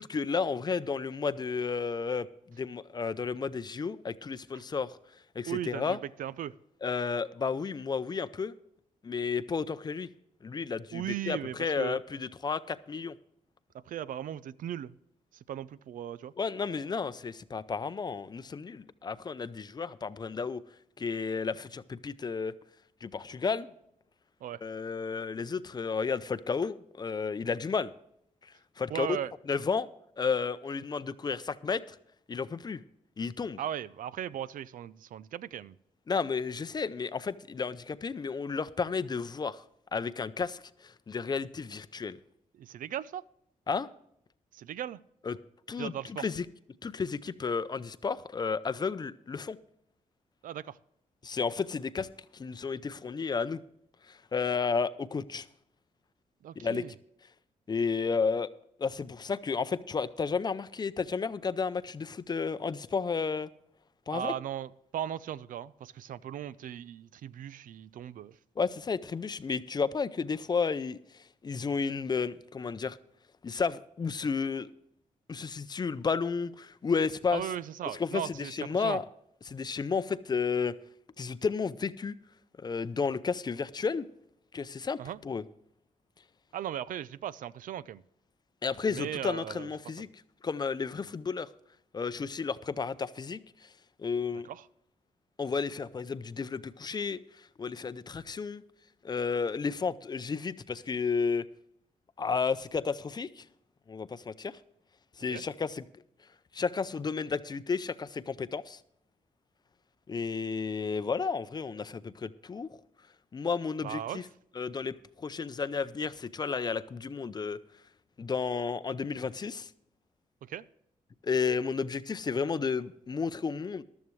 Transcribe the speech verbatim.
que là, en vrai, dans le mois de, euh, des mois- euh, dans le mois des J O, avec tous les sponsors, Oui, t'as et cetera, respecté un peu. euh, bah oui, moi oui, un peu, mais pas autant que lui. Lui, il a dû becter à Oui, peu mais près parce euh, que plus de trois quatre millions. après, apparemment, vous êtes nuls. C'est pas non plus pour, euh, tu vois. Ouais, non, mais non, c'est c'est pas apparemment. Nous sommes nuls. Après, on a des joueurs, à part Brandao, qui est la future pépite euh, du Portugal. Ouais. Euh, les autres, euh, regarde Falcao, euh, il a du mal. Ouais, Falcao, ouais. neuf ans, euh, on lui demande de courir cinq mètres, il en peut plus. Il tombe. Ah ouais, bah après, bon, tu vois, ils sont, ils sont handicapés quand même. Non, mais je sais, mais en fait, il est handicapé, mais on leur permet de voir avec un casque de réalité virtuelle. Et c'est légal, ça? Hein? C'est légal? Euh, Je veux tout- dire, dans le toutes les, sport. équ- toutes les équipes euh, handisport euh, aveugles le font. Ah, d'accord. C'est en fait c'est des casques qui nous ont été fournis à nous, euh, au coach et à l'équipe. Ok. Et euh, bah, c'est pour ça que en fait tu vois, t'as jamais remarqué, t'as jamais regardé un match de foot euh, handisport euh, pour aveugle? Ah non, pas en entier en tout cas, hein, parce que c'est un peu long, tu sais, ils trébuchent, ils tombent. Ouais, c'est ça, ils trébuchent, mais tu vois pas que des fois ils, ils ont une euh, comment dire, ils savent où se où se situe le ballon, où est Ah oui, l'espace, oui, c'est ça, parce ouais. qu'en fait Non, c'est des c'est c'est impressionnant. schémas, c'est des schémas en fait euh, qu'ils ont tellement vécu euh, dans le casque virtuel que c'est simple Uhum. pour eux. Ah non, mais après, je dis pas, c'est impressionnant quand même. Et après, ils ont Mais tout un euh, entraînement faut faire comme. physique, comme euh, les vrais footballeurs. Euh, je suis aussi leur préparateur physique. Euh, D'accord. on va aller faire, par exemple, du développé couché, on va aller faire des tractions. Euh, les fentes, j'évite parce que euh, ah, c'est catastrophique, on va pas se mentir. C'est Ok. chacun, ses- chacun son domaine d'activité, chacun ses compétences. Et voilà, en vrai, on a fait à peu près le tour. Moi, mon Bah ouais. objectif euh, dans les prochaines années à venir, c'est, tu vois, là, il y a la Coupe du Monde euh, dans, en deux mille vingt-six. Ok. Et mon objectif, c'est vraiment de montrer au monde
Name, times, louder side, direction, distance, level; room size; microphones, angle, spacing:
voice 1, 0.0-5.0 5.3-6.0 6.8-8.5 9.0-10.1 10.4-13.2 16.4-20.6 21.0-22.5 23.0-23.7 24.6-27.9 28.8-29.2 29.5-29.9 30.2-32.0 32.3-32.8 33.2-33.6 36.1-39.6 39.9-42.2 43.7-43.9 45.3-45.4 45.7-46.5 46.8-49.6 51.2-53.6 54.1-55.5 56.6-56.8 57.7-58.5 58.8-63.5 64.1-64.3 68.6-71.0 71.4-73.0 73.4-74.7 75.3-77.4 78.0-79.0 79.5-80.8 81.2-82.1 82.6-84.0 84.5-85.4 88.6-90.1 90.4-91.5 91.9-93.7 94.0-94.5 95.4-98.6 99.0-101.4 102.2-103.4 103.9-104.6 105.2-105.8 106.5-108.8 110.1-112.8 113.3-114.2 114.6-117.6 118.2-119.7 121.2-123.8, left 5 dB, 30° left, 0.5 m, -32 dB
voice 2, 5.5-6.5 10.9-12.0 13.9-15.0 15.3-16.3 24.4-24.6 28.9-29.3 33.6-35.8 42.5-43.2 44.5-45.0 45.8-46.3 50.4-50.8 56.4-56.9 64.1-68.4 77.3-79.0 85.0-85.2 86.5-88.0 88.9-89.7 90.0-90.1 94.4-94.6 105.3-105.4 113.8-114.3 120.4-120.6, right 10 dB, 85° right, 0.5 m, -37 dB
14.5 x 12.5 x 3.2 m
wide cardioid pair, 135°, 14 cm